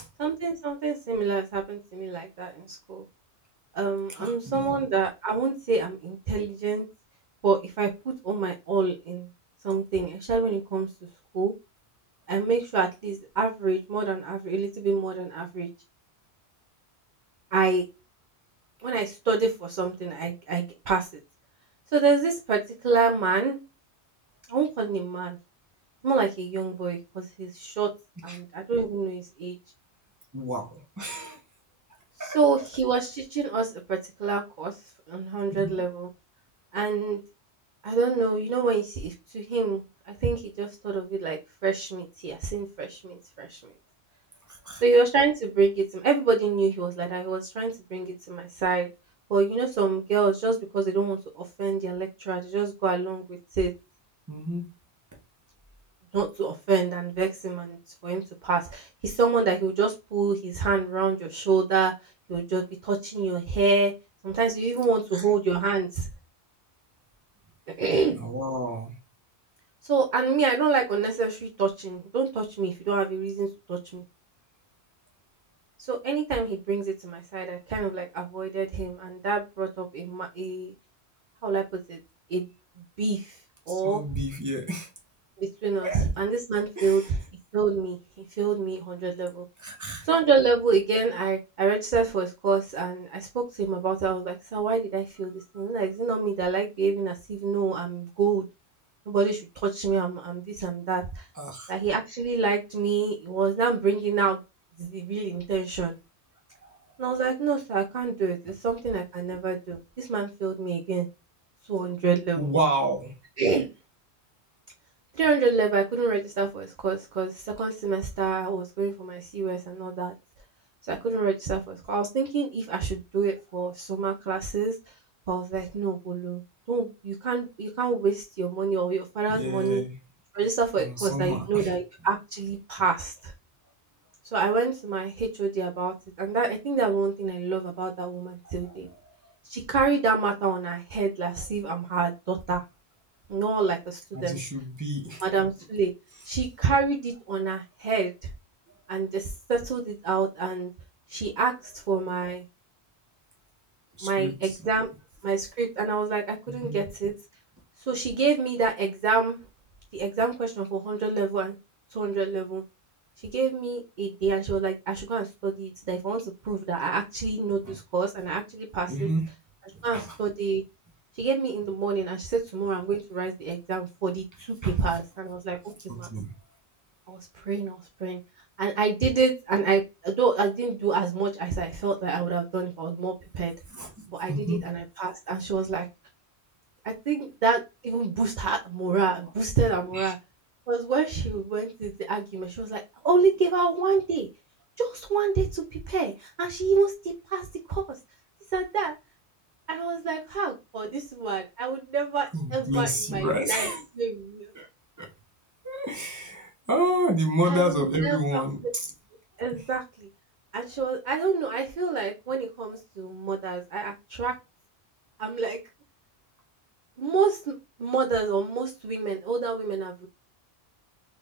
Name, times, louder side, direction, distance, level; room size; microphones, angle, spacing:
voice 1, 0.2-3.0 3.7-6.9 7.4-9.3 9.6-10.9 11.3-11.5 12.3-15.7 17.5-17.8 18.8-21.1 21.9-23.6 24.5-25.4 26.0-27.9 28.2-29.6 32.2-34.8 35.1-36.1 36.7-37.2 37.8-43.6 44.8-48.9 49.3-53.2 53.5-53.7 56.1-57.8 58.0-61.9 62.3-63.9 64.2-66.1 67.8-68.2 69.9-74.0 75.9-80.7 81.4-82.0 82.3-82.5 83.0-83.4 83.7-84.2 85.4-87.2 87.5-88.0 88.4-89.4 90.0-98.4 99.1-101.3 101.7-104.4 104.8-105.9 107.0-111.1 111.7-112.4 113.4-113.7 115.1-120.1 120.9-124.9 125.3-126.4 126.7-129.8 130.3-133.3 134.3-138.9 139.4-142.6 143.3-144.4 145.2-145.9 146.2-148.1 148.9-150.7 151.1-152.4 154.0-154.9 155.2-157.1 157.9-159.4 159.9-161.6 161.9-162.6 163.2-169.1 169.8-170.6 171.2-175.6 175.9-176.1 177.1-178.2 178.6-183.5 184.1-185.9 186.8-190.2 190.7-194.3 194.8-198.0 198.5-198.9 199.7-203.7 204.0-204.5 207.4-208.4 209.4-210.1 210.5-214.4 215.2-215.6 217.0-220.1, right 5 dB, 50° right, 0.6 m, -27 dB
voice 2, 4.1-4.8 28.3-28.4 30.3-31.4 32.2-32.4 35.5-35.8 44.5-44.8 54.3-54.7 65.1-65.2 68.1-69.0 83.7-84.9 85.8-86.0 86.8-87.1 89.6-90.1 101.4-101.7 106.6-106.7 112.4-113.1 129.3-129.9 130.8-131.8 138.6-138.9 144.1-145.2 154.0-154.6 156.5-156.9 167.6-167.8 168.9-169.3 169.9-170.1 174.6-175.0 175.9-176.3 183.7-183.9 184.3-184.7 189.9-190.1 202.3-203.8 204.5-204.7 205.0-205.1 205.6-208.9, right 1 dB, 15° right, 1.1 m, -30 dB
3.9 x 3.4 x 2.4 m
omnidirectional pair, 1.1 m